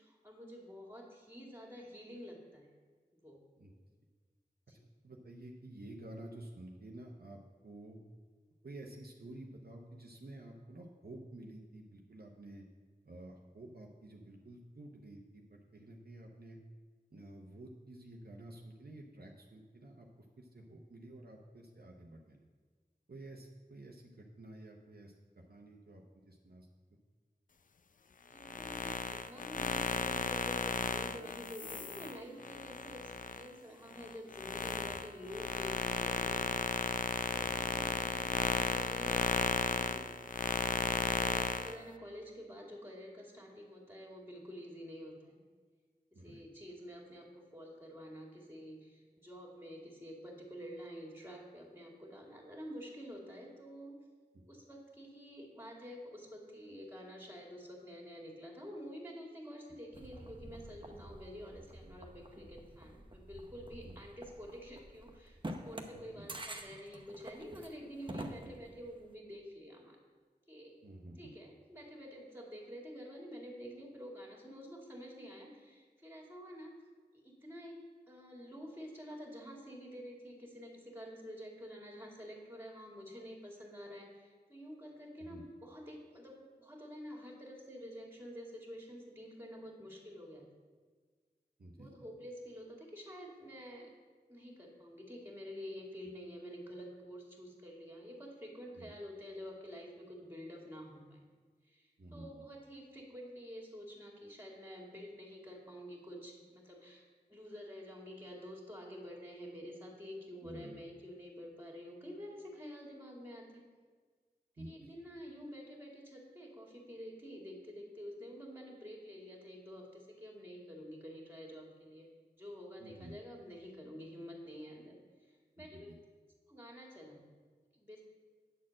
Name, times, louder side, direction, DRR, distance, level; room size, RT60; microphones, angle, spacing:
voice 1, 0.0-2.7 3.2-3.4 4.7-4.8 28.2-36.5 37.3-40.1 40.7-45.4 46.1-54.0 54.5-65.4 65.6-70.0 70.5-70.8 71.2-76.8 77.2-90.5 91.8-93.9 94.3-101.2 101.6-113.6 114.6-122.1 122.4-125.9 126.5-127.2 127.7-128.0, equal, 15° right, -1 dB, 2.1 m, -49 dB
voice 2, 5.0-7.4 7.6-8.0 8.6-12.6 13.0-16.6 17.1-20.1 20.4-22.5 23.1-26.7 46.1-46.4 54.3-54.4 63.8-64.0 65.9-66.4 68.4-68.5 70.8-71.3 85.3-85.4 91.6-91.9 98.8-98.9 102.0-102.4 110.4-110.8 114.6-114.9 122.8-123.2 125.9-126.0, right 1 dB, 70° right, 0 dB, 0.8 m, -51 dB
sound 1, 28.4-33.5 33.9-41.8, left 4 dB, 55° left, 0.4 m, -34 dB
sound 2, 59.9-69.1, right 1 dB, 30° right, 0.8 m, -48 dB
9.1 x 4.3 x 7.4 m, 1.5 s
wide cardioid pair, 50°, 17 cm